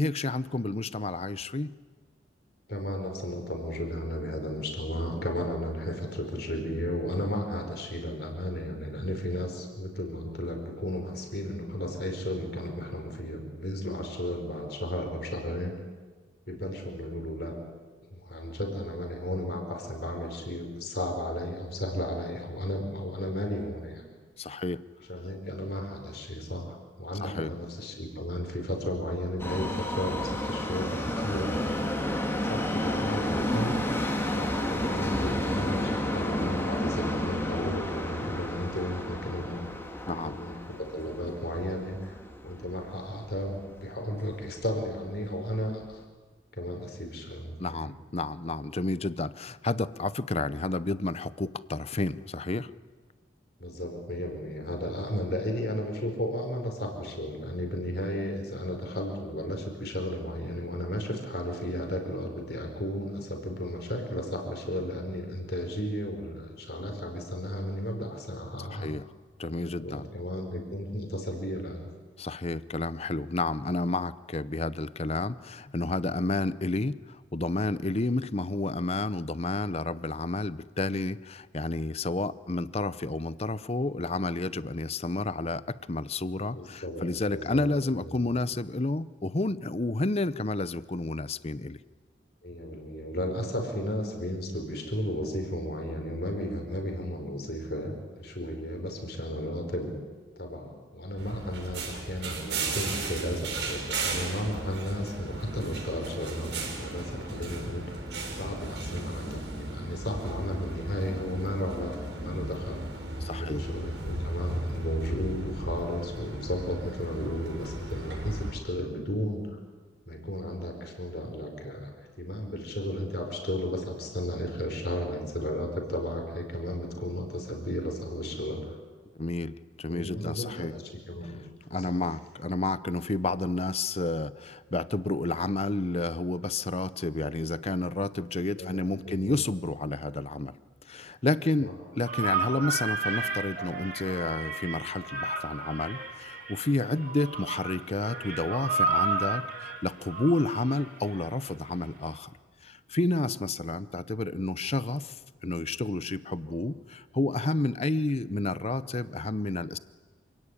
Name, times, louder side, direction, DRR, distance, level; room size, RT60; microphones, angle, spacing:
voice 1, 0.0-1.7 24.4-24.8 27.2-27.5 40.1-40.4 47.6-52.7 68.7-69.1 69.4-70.1 72.2-85.6 85.9-91.8 113.2-113.7 129.2-130.7 131.7-140.5 140.8-152.3 152.6-159.8, left 2 dB, 35° left, 17 dB, 0.7 m, -30 dB
voice 2, 2.7-15.7 16.5-17.5 18.1-24.0 25.1-31.8 32.4-33.8 34.3-39.7 40.1-46.0 46.5-47.9 53.6-68.9 69.5-71.9 86.5-88.2 92.4-100.0 100.4-108.0 108.4-113.0 113.4-119.6 120.1-121.9 122.2-128.8 129.9-131.4 131.7-132.0 138.6-138.8 139.0-139.4 141.6-141.7 156.5-156.6, equal, 60° left, 4 dB, 5.2 m, -34 dB
Subway metro underground, 29.4-43.5 43.8-43.9 44.8-44.9 45.1-45.2 45.9-46.0, left 1 dB, 15° left, 2.4 m, -31 dB
sound 1, 101.2-118.5, right 2 dB, 65° right, 6.8 m, -35 dB
sound 2, 142.1-151.5, right 3 dB, 50° right, 3.5 m, -32 dB
28.0 x 17.0 x 10.0 m, 1.4 s
head